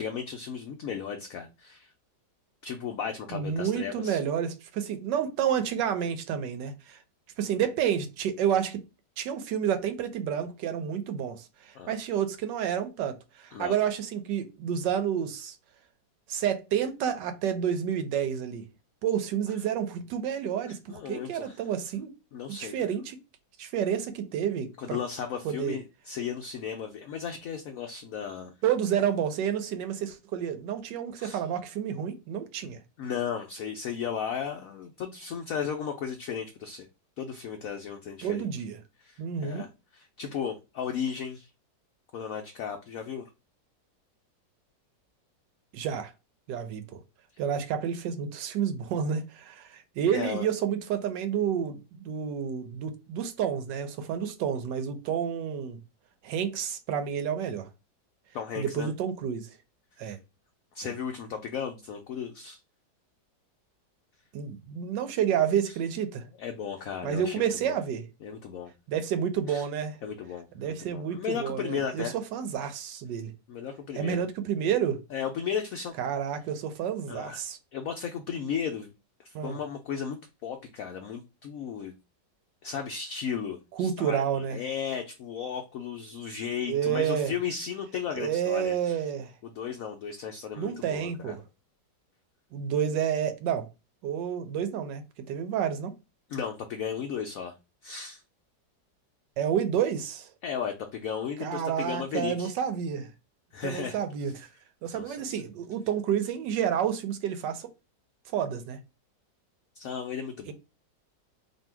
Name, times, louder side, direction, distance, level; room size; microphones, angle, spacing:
voice 1, 0.0-1.9 2.6-4.2 11.7-11.9 13.5-13.8 20.9-21.6 22.3-22.7 24.8-28.5 31.2-31.4 33.0-36.9 37.2-38.5 39.0-39.7 39.9-41.5 42.1-43.3 50.1-50.5 58.3-58.9 60.0-60.1 60.7-62.6 66.4-67.8 68.2-68.7 69.5-69.6 70.0-72.1 73.5-74.2 75.1-75.9 77.1-77.4 77.7-78.9 79.2-81.9 82.6-89.0 89.4-91.4 96.3-97.5 97.8-98.2 100.4-102.5 103.5-104.0 104.9-105.4 109.8-110.5, left 7 dB, 70° left, 0.8 m, -35 dB
voice 2, 3.3-7.0 7.4-8.8 9.2-15.6 16.3-18.6 19.0-20.8 21.1-22.1 22.6-23.2 23.6-25.0 25.4-25.8 28.6-32.8 38.2-38.8 39.2-39.6 45.7-46.1 46.5-47.0 47.4-55.8 56.2-57.7 58.6-59.5 60.0-60.2 64.3-66.2 67.0-68.0 68.9-70.0 70.5-73.3 74.0-75.0 76.0-77.6 79.3-79.6 83.7-84.6 86.7-87.3 88.1-89.3 90.6-91.4 92.5-93.7 94.0-95.9 99.4-100.3 101.4-103.1 103.6-104.5 104.8-107.7 108.3-108.8 110.5-110.6, right 8 dB, 80° right, 1.3 m, -30 dB
2.9 x 2.7 x 4.4 m
omnidirectional pair, 1.9 m